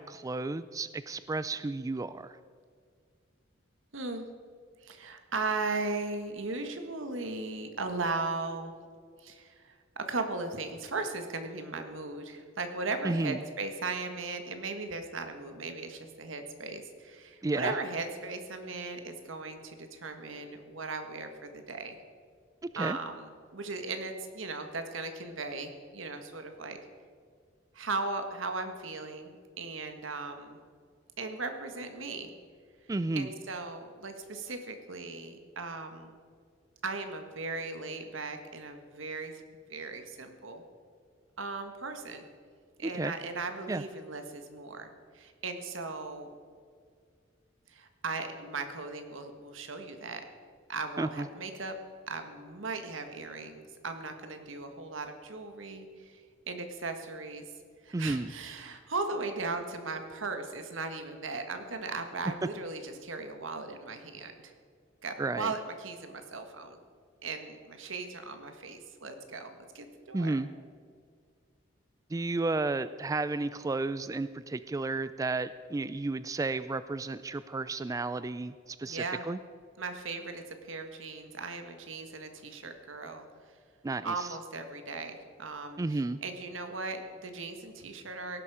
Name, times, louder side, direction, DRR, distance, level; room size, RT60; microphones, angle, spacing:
voice 1, 0.0-2.4 13.0-13.4 17.4-17.7 22.6-23.0 32.9-33.3 42.8-43.1 43.7-43.8 51.0-51.3 57.9-58.3 65.2-65.5 70.1-70.5 72.1-79.4 83.8-84.3 85.8-86.2, right 3 dB, 15° right, 14 dB, 0.3 m, -32 dB
voice 2, 3.9-4.3 4.8-8.7 9.2-22.0 22.8-26.8 27.7-30.6 31.2-32.3 33.1-36.2 36.8-39.4 39.7-40.6 41.4-42.3 42.8-44.9 45.1-46.3 47.7-50.2 50.7-51.7 52.1-56.2 56.5-57.4 57.8-64.5 65.0-66.8 67.2-70.4 78.8-79.2 79.8-83.2 84.0-88.4, right 3 dB, 80° right, 7 dB, 1.6 m, -37 dB
17.5 x 11.5 x 4.9 m, 2.1 s
head